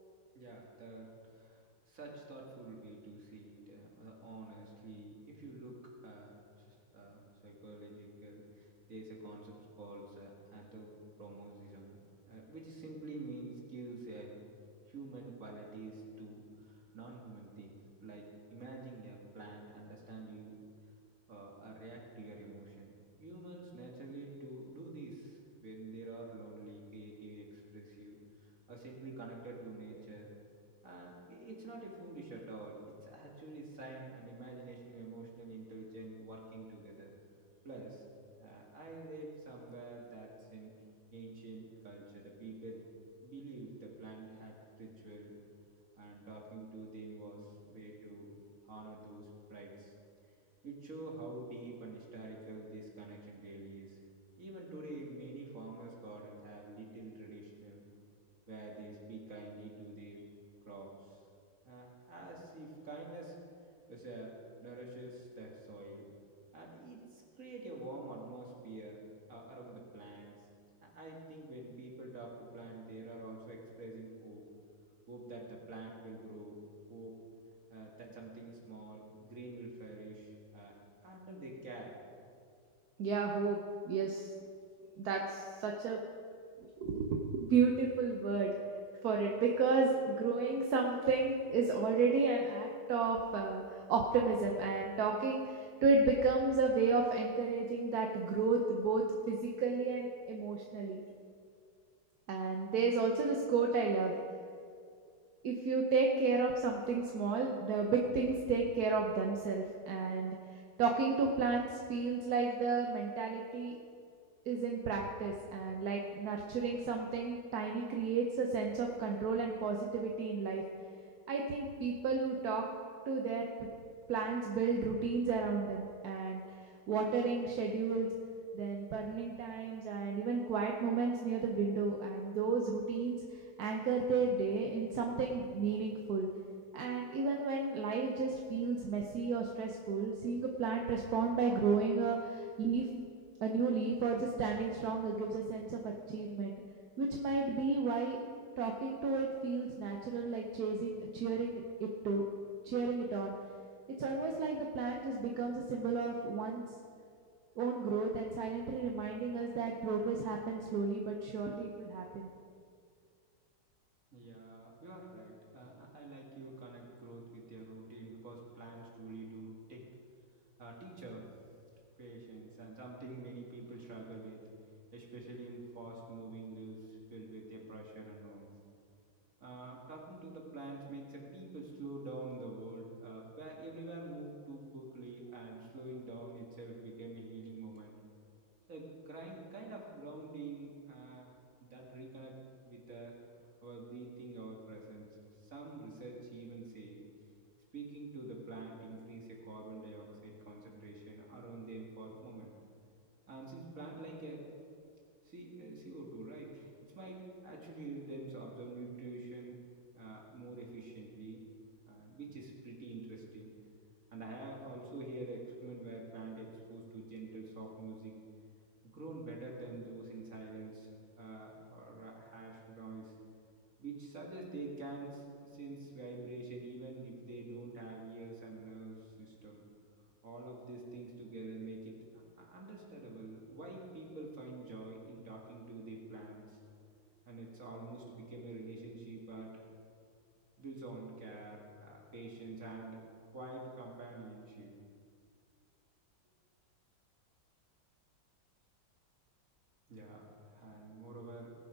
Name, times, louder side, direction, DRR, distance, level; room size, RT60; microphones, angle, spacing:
voice 1, 0.3-1.1 1.3-1.6 1.9-6.3 6.6-10.9 11.2-12.0 12.3-14.3 14.9-18.3 18.5-20.6 21.3-22.9 23.2-30.3 30.8-37.1 37.6-38.0 38.4-40.7 41.1-42.9 43.2-45.3 46.0-48.3 48.7-49.9 50.6-54.0 54.4-57.8 58.5-60.2 60.7-61.2 61.6-63.4 63.9-64.3 64.6-66.1 66.5-69.0 69.3-70.4 70.8-74.4 75.1-77.2 77.7-80.7 81.0-82.0 164.1-169.8 170.6-171.3 172.0-174.5 174.9-178.5 179.4-188.0 188.7-191.3 191.6-192.4 192.6-193.2 193.6-197.0 197.7-202.5 203.3-204.5 205.2-209.6 209.9-211.4 211.9-213.5 214.1-218.1 218.8-220.9 221.2-223.1 223.8-229.6 230.2-236.6 237.3-239.5 240.6-243.0 243.3-244.7 249.9-251.5, right 2 dB, 45° right, -2 dB, 2.5 m, -48 dB
voice 2, 83.0-83.6 83.8-84.3 85.0-86.0 86.8-88.5 89.0-101.0 102.3-104.1 105.4-113.7 114.5-120.6 121.3-122.7 123.1-123.5 124.1-126.4 126.9-128.1 128.5-136.3 136.7-142.9 143.4-146.5 147.0-148.2 148.6-152.2 152.6-153.3 154.0-156.6 157.6-162.3, right 4 dB, 60° right, 1 dB, 1.2 m, -33 dB
19.0 x 6.9 x 5.2 m, 2.3 s
omnidirectional pair, 2.1 m